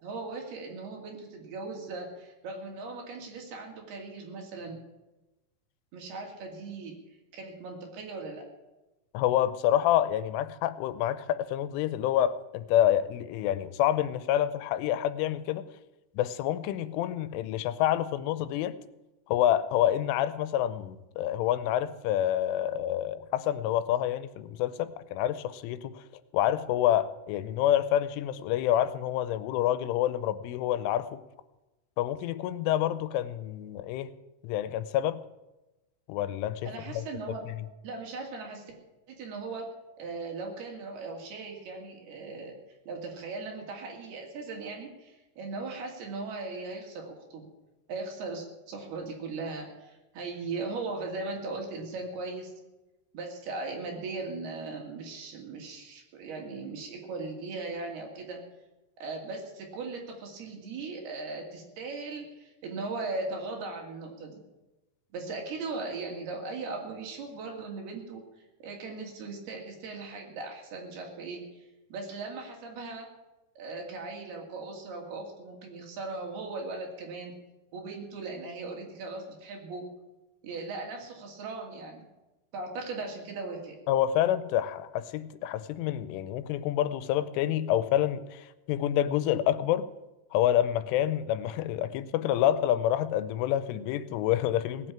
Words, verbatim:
هو وافق ان هو بنته تتجوز رغم ان هو ما كانش لسه عنده كارير مثلا. مش عارفه دي كانت منطقيه ولا لا. هو بصراحة يعني معاك حق، ومعاك حق في النقطة ديت، اللي هو انت يعني صعب ان فعلا في الحقيقة حد يعمل كده، بس ممكن يكون اللي شفع له في النقطة ديت هو هو ان عارف مثلا، هو ان عارف آه، حسن اللي هو طه يعني في المسلسل كان عارف شخصيته، وعارف هو يعني ان هو يعرف فعلا يشيل مسؤولية، وعارف ان هو زي ما بيقولوا راجل، هو اللي مربيه هو اللي عارفه. فممكن يكون ده برضو كان ايه يعني كان سبب، ولا انت شايف انا إن ده حاسه ان سبب هو، تاني؟ لا مش عارفه، انا حسيت ان هو آه، لو كان لو شايف يعني آه، لو تتخيل انه ده حقيقي اساسا يعني، ان هو حس ان هو هي- هيخسر اخته، هيخسر الصحبه دي كلها. هي هو زي ما انت قلت انسان كويس، بس آه، ماديا آه، مش مش يعني مش ايكوال ليها يعني او كده. آه، بس كل التفاصيل دي آه، تستاهل ان هو يتغاضى عن النقطه دي. بس اكيد هو يعني لو اي اب بيشوف برضو ان بنته آه، كان نفسه يست- تستاهل حاجه احسن مش عارفه ايه، بس لما حسبها آه، كعيله وكاسره وكاخت ممكن يخسرها وهو الولد كمان وبنته لان هي اوريدي خلاص بتحبه، ي- لقى نفسه خسران يعني. فاعتقد عشان كده وافق. هو فعلا ت- حسيت حسيت من يعني ممكن يكون برضو سبب تاني، او فعلا ممكن يكون ده الجزء الاكبر. هو لما كان لما اكيد فاكره اللقطه لما راحت تقدموا لها في البيت وداخلين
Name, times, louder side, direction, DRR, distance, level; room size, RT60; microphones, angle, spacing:
voice 1, 0.0-4.8 5.9-6.9 7.3-8.5 36.6-37.5 37.8-38.6 39.1-39.7 40.0-42.6 42.9-47.5 47.9-52.5 53.1-58.4 59.0-64.4 65.1-68.2 68.6-73.1 73.6-77.3 77.7-79.9 80.4-82.1 82.5-83.8, right 3 dB, 60° right, 1 dB, 4.2 m, -38 dB
voice 2, 9.1-15.6 16.2-18.7 19.3-26.0 26.3-31.2 32.0-34.1 34.4-35.2 36.1-37.0 37.5-37.6 83.9-89.9 90.3-94.9, left 12 dB, 90° left, 14 dB, 3.3 m, -28 dB
18.0 x 7.8 x 8.7 m, 1.0 s
omnidirectional pair, 5.5 m